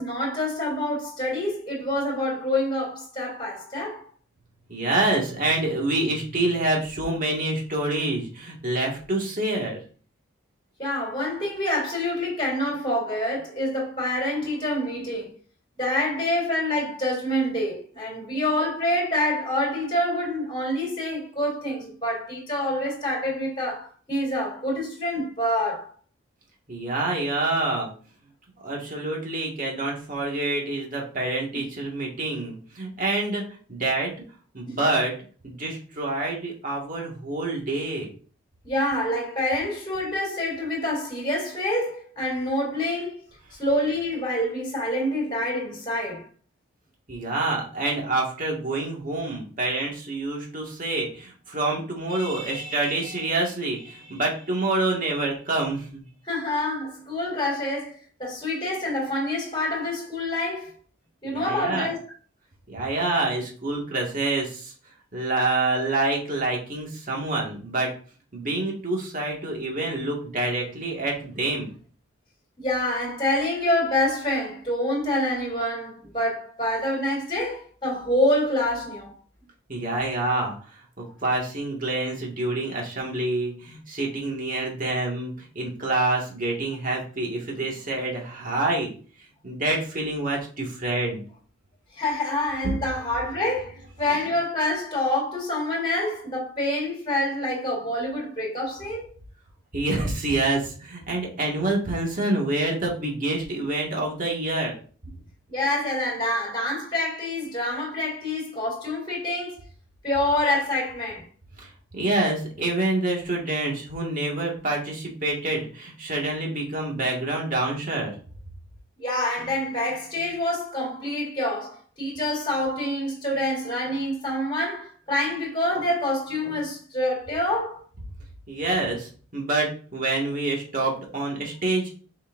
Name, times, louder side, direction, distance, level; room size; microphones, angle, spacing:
voice 1, 0.0-4.0 10.8-15.3 15.8-25.9 31.5-31.6 34.7-34.8 38.6-43.1 43.6-46.2 56.2-60.7 61.2-62.0 72.6-79.1 91.9-99.1 105.5-109.6 110.0-111.2 119.0-127.8, left 1 dB, 25° left, 3.1 m, -27 dB
voice 2, 4.7-9.8 26.7-27.9 28.6-34.1 34.5-35.1 35.4-38.1 47.1-56.0 61.3-61.9 62.7-64.7 65.1-67.9 68.3-71.7 79.7-80.5 81.0-88.9 89.4-91.2 94.2-94.3 99.7-104.7 111.6-118.1 128.5-131.9, right 2 dB, 40° right, 1.9 m, -27 dB
6.6 x 5.8 x 2.6 m
head